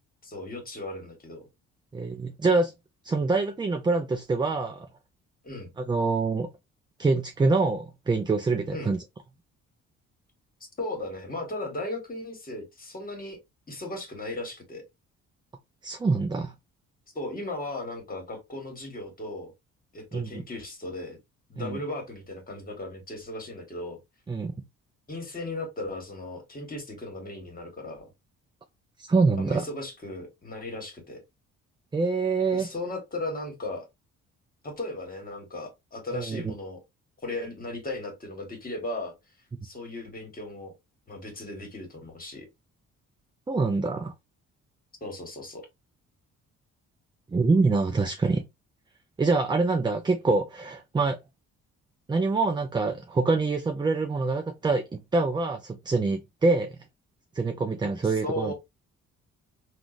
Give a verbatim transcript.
そう、余地はあるんだけど。えーじゃあ、その大学院のプランとしては、うん、あのー建築の勉強するみたいな感うん。じなの？そうだね。まあ、ただ大学院生、そんなに忙しくないらしくて。そうなんだ。そう、今はなんか学校の授業と、えっと、研うん、究室とで、ダブルうん、ワークみたいな感じだからめっちゃ忙しいんだけど、うん。陰性になったら、その、研究室行くのがメインになるから、そうなんだ。あんま忙しくないらしくて。えで、えそうなったらなんか、例えばね、なんか、ー、新しいものうん、を、これやりなりたいなっていうのができれば、そういう勉強も、まあ、別でできると思うし、そうなんだ。そうそうそうそう。いいな、確かに。え、じゃあ、あれなんだ。結構、まあ、何もなんか他に揺さぶられるものがなかったら、一旦はそっちに行って、ゼネコンみたいなそういうところに。そう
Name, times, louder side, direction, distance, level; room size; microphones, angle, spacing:
voice 1, 0.2-1.4 5.4-5.7 8.7-8.9 10.8-13.4 13.7-14.8 17.1-19.5 19.9-21.2 21.5-24.0 25.1-28.1 29.4-31.2 32.5-33.8 34.6-36.8 37.2-39.1 39.6-40.7 41.1-42.5 45.0-45.7 58.0-58.5, left 2 dB, 30° left, 1.5 m, -36 dB
voice 2, 1.9-2.7 3.0-4.9 5.8-6.5 7.0-9.0 15.8-16.5 20.1-20.4 21.6-21.8 24.3-24.5 29.0-29.6 31.9-32.7 36.1-36.5 43.5-44.1 47.3-48.4 49.2-51.2 52.1-56.7 57.3-58.5, right 3 dB, 15° right, 0.4 m, -25 dB
3.6 x 2.4 x 2.4 m
cardioid pair, 90°, 30 cm